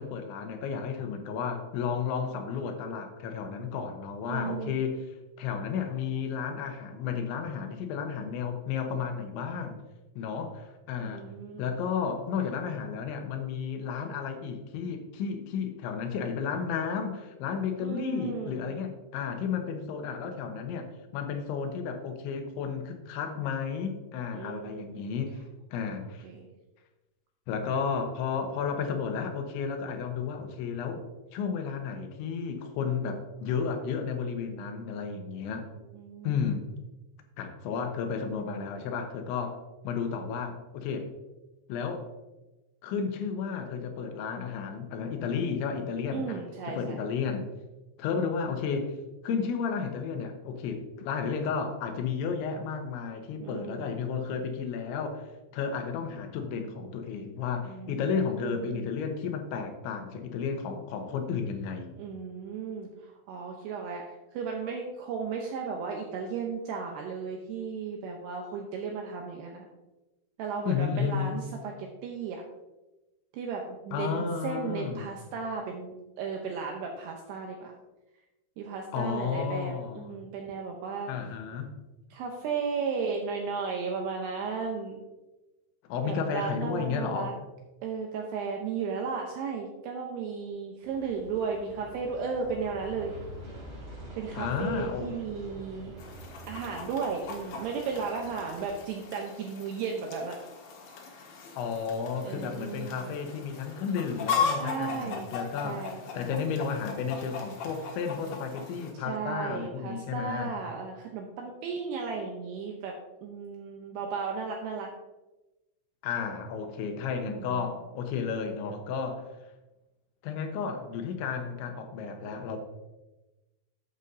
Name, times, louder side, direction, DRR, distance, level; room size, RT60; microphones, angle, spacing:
voice 1, 0.0-5.0 5.4-9.7 10.2-11.2 11.6-20.9 21.1-25.4 25.7-26.3 27.5-31.0 31.3-35.7 36.2-36.7 37.4-39.6 39.8-41.1 41.7-42.1 42.8-46.4 46.7-47.5 48.0-48.9 49.2-61.9 70.7-71.4 73.9-75.1 78.9-80.3 81.1-81.7 85.8-87.3 94.4-95.1 101.6-110.5 116.0-119.3 120.2-122.6, left 6 dB, 80° left, 5 dB, 3.2 m, -32 dB
voice 2, 4.3-4.8 11.0-11.8 17.8-18.7 24.3-25.0 26.2-26.5 35.7-36.5 46.1-47.0 53.4-54.0 57.6-58.9 62.0-69.7 70.4-72.4 73.3-77.7 78.6-81.2 82.1-85.0 86.0-87.3 87.8-93.1 94.1-95.9 96.5-100.4 102.2-103.2 104.5-105.3 105.6-106.0 108.9-113.0 113.2-114.9 117.3-117.7, right 5 dB, 80° right, 1 dB, 2.5 m, -35 dB
Aircraft, 90.8-98.8, right 1 dB, 35° right, 3.3 m, -46 dB
Chicken rooster, 96.0-108.9, left 6 dB, 60° left, 2.6 m, -37 dB
12.0 x 8.0 x 2.7 m, 1.1 s
omnidirectional pair, 5.6 m